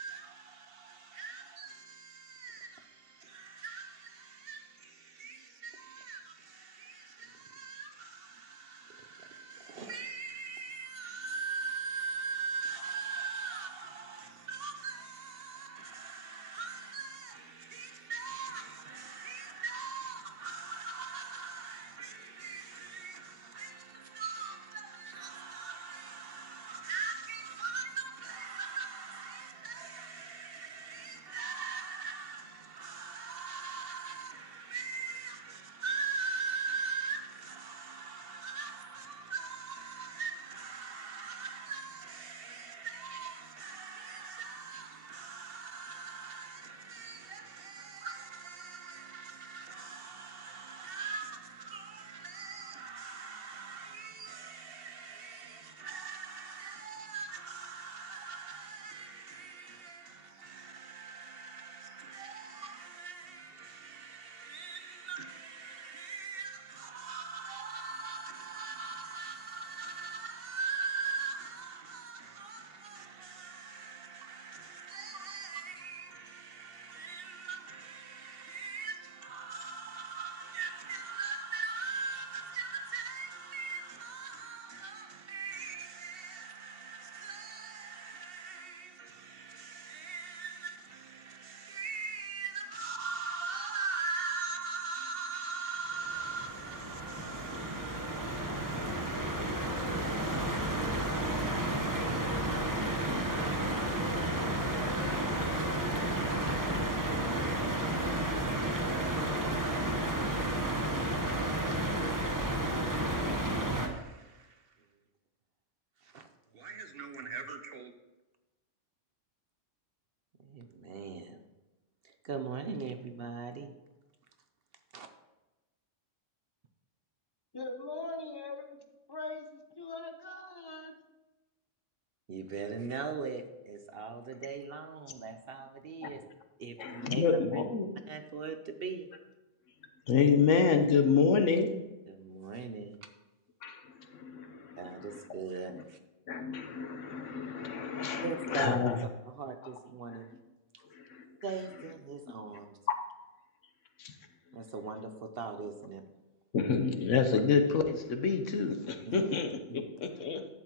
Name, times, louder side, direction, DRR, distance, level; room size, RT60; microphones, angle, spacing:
voice 1, 0.0-114.6 116.0-116.3 116.5-117.9 120.4-121.4 122.0-123.7 124.9-125.1 132.3-136.2 136.6-137.7 138.1-139.1 142.1-143.0 144.8-146.0 148.2-148.9 149.3-150.3 151.4-152.7 154.5-156.0 159.1-159.4 159.7-159.8, right 5 dB, 55° right, 7 dB, 0.8 m, -41 dB
sound 1, 95.9-113.9, right 1 dB, 15° right, 1.0 m, -32 dB
voice 2, 127.5-128.8 129.1-130.9, left 2 dB, 25° left, 4 dB, 0.8 m, -41 dB
voice 3, 136.8-137.9 140.1-141.7 143.6-144.8 145.1-145.2 145.7-145.8 146.3-149.0 150.1-150.2 150.9-151.2 154.0-154.1 156.5-160.5, left 5 dB, 85° left, 7 dB, 1.2 m, -28 dB
11.0 x 7.9 x 3.0 m, 1.1 s
omnidirectional pair, 1.3 m